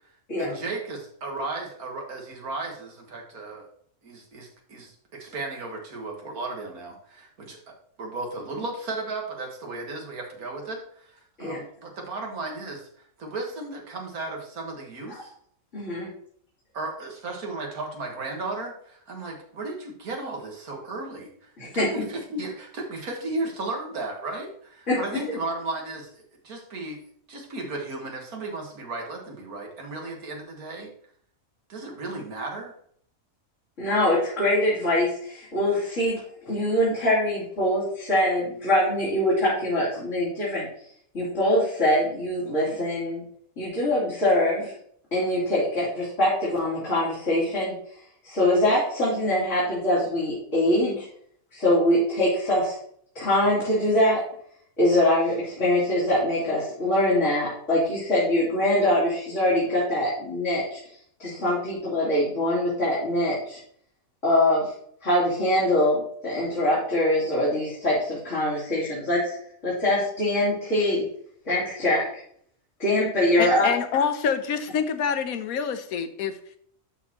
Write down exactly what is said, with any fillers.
Yeah. And Jake is arise as he rises. In fact, uh, he's he's he's expanding over to uh, Fort Lauderdale now, which we're both a little upset about, but that's the way it is. We have to go with it. Yeah. Um, but the bottom line is the wisdom that comes out of some of the youth, mm-hmm. or especially when I talk to my granddaughter, I'm like, where did you get all this so early? It took me fifty, it took me fifty years to learn that, right? But I think the bottom line is just be just be a good human. If somebody wants to be right, let them be right. And really, at the end of the day, does it really matter? No, it's great advice. Well, see, you and Terry both said, Robin, you were talking about something different. You both said you listen, you do observe, and you take get perspective on the conversation. So is that something that happens as we age? So it takes us time to do that? Is it our experiences that make us learn that? Like you said, your granddaughter, she's already got that niche. To some people, are they born with that niche of how to handle the interrupters or these types of conversations? Let's let's ask D N T. Thanks, Jack. Tampa, you're and, up. And also, just think about it in real estate. If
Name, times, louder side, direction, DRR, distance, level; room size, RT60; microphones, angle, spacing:
voice 1, 0.4-3.6 4.0-12.9 13.2-15.3 16.7-26.1 26.4-27.0 27.3-30.9 31.7-32.7, right 2 dB, 85° right, 1 dB, 2.0 m, -35 dB
voice 2, 15.7-16.1 21.6-21.9 24.9-25.0 33.8-36.2 36.5-40.7 41.1-43.2 43.6-44.7 45.1-47.7 48.2-51.1 51.5-52.8 53.2-54.2 54.8-60.8 61.2-63.6 64.2-64.7 65.0-69.4 69.6-71.0 71.5-72.0 72.8-73.7, left 1 dB, 55° left, -11 dB, 3.7 m, -23 dB
voice 3, 73.4-76.4, left 7 dB, 75° left, 9 dB, 1.2 m, -26 dB
12.0 x 4.3 x 2.9 m, 0.63 s
omnidirectional pair, 1.5 m